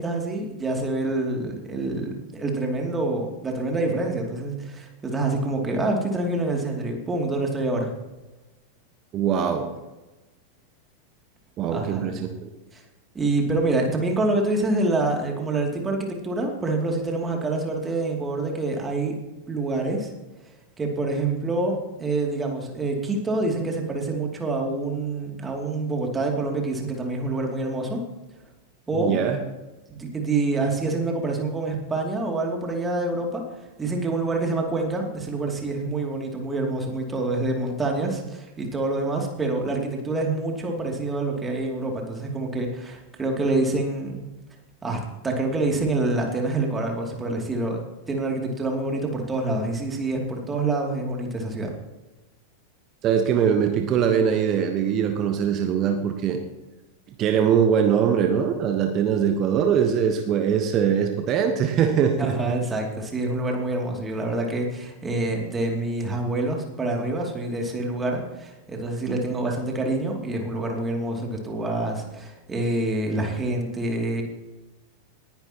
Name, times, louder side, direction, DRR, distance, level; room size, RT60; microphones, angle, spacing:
voice 1, 0.0-7.9 11.7-12.2 12.7-12.8 13.1-19.2 19.5-20.1 20.8-28.0 28.9-29.2 29.9-33.4 33.8-44.2 44.8-47.8 48.1-51.7 62.2-74.2, right 2 dB, 15° right, 1 dB, 2.7 m, -26 dB
voice 2, 9.1-9.7 11.6-12.5 29.0-29.4 53.0-56.4 57.2-62.5, right 8 dB, 35° right, 5 dB, 1.2 m, -22 dB
19.5 x 10.5 x 3.0 m, 1.1 s
figure-of-eight pair, 90°, 0 cm